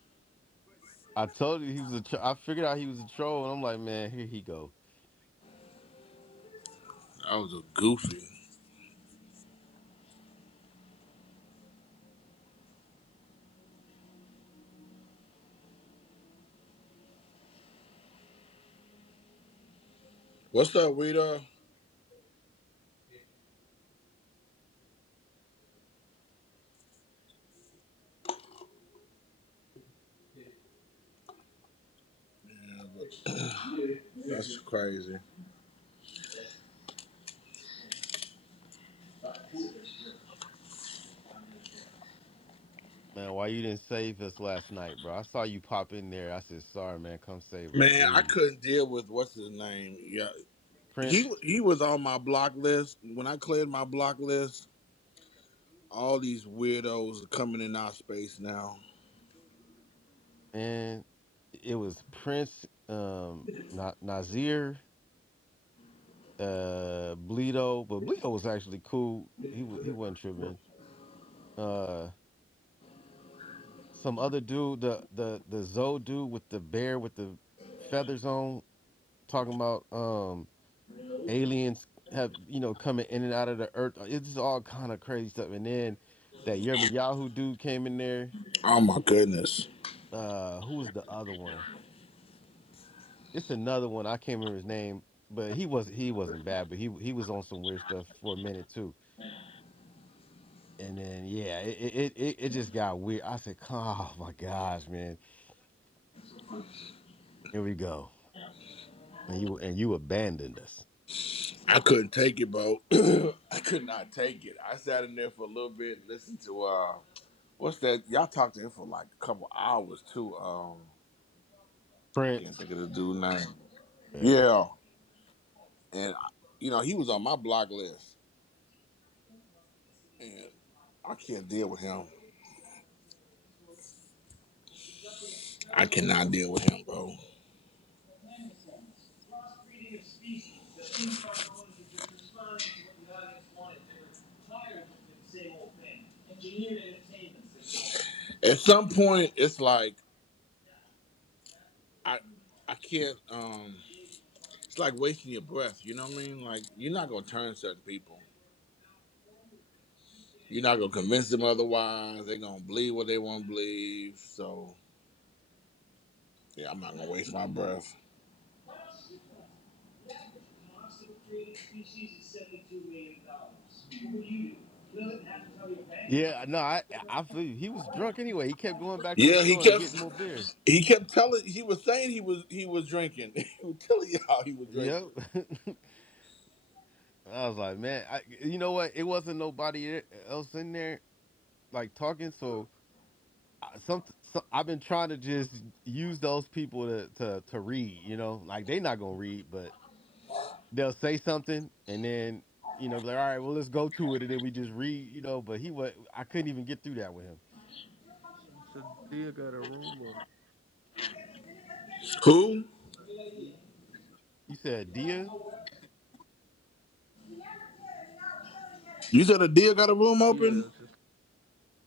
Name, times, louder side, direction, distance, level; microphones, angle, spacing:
voice 1, 1.1-4.7 43.2-48.2 50.9-51.2 60.5-61.0 61.6-64.8 66.4-69.3 69.5-70.6 71.6-72.1 73.9-77.4 77.8-78.6 79.3-80.5 81.3-81.8 82.1-86.0 86.5-88.3 90.1-91.6 93.3-95.0 95.3-98.9 100.8-105.4 107.5-108.1 109.3-110.8 122.2-122.6 124.1-124.4 176.1-179.2 179.5-180.5 184.7-186.1 187.3-191.0 191.7-192.7 193.6-199.7 200.7-202.4 202.8-207.4 214.5-215.4, left 1 dB, 10° left, 1.9 m, -34 dB
voice 2, 6.6-8.3 20.5-21.4 28.2-28.7 32.6-35.2 36.1-36.6 37.6-38.3 39.2-40.5 40.8-41.8 47.7-50.4 51.0-54.5 55.9-58.8 63.5-63.8 69.4-70.0 70.4-70.5 71.0-71.1 73.3-73.8 77.6-77.9 80.9-81.3 86.7-86.9 88.3-90.0 90.8-90.9 91.3-91.8 97.8-97.9 99.2-99.5 106.2-106.9 108.4-109.5 111.1-117.0 117.6-120.8 122.7-123.5 124.1-124.7 125.9-126.3 126.6-128.0 130.2-130.5 131.0-132.1 134.8-137.3 138.2-138.8 139.3-140.5 140.8-141.6 141.9-142.1 142.3-144.1 144.5-144.9 145.3-146.0 146.3-147.3 147.6-149.9 152.0-152.2 152.7-154.1 154.8-158.0 160.5-164.7 166.6-167.9 168.7-169.2 170.1-170.3 170.7-173.5 173.9-174.7 174.9-176.1 177.7-178.1 178.7-178.8 179.2-184.9 200.3-200.6 202.6-203.0 207.7-207.8 208.2-208.9 209.8-210.2 211.0-212.7 213.1-213.5 215.0-215.7 217.3-220.6, left 3 dB, 30° left, 1.0 m, -30 dB
voice 3, 208.4-210.2 213.0-213.1 213.3-213.6 220.3-221.0, right 1 dB, 75° right, 4.8 m, -41 dB
head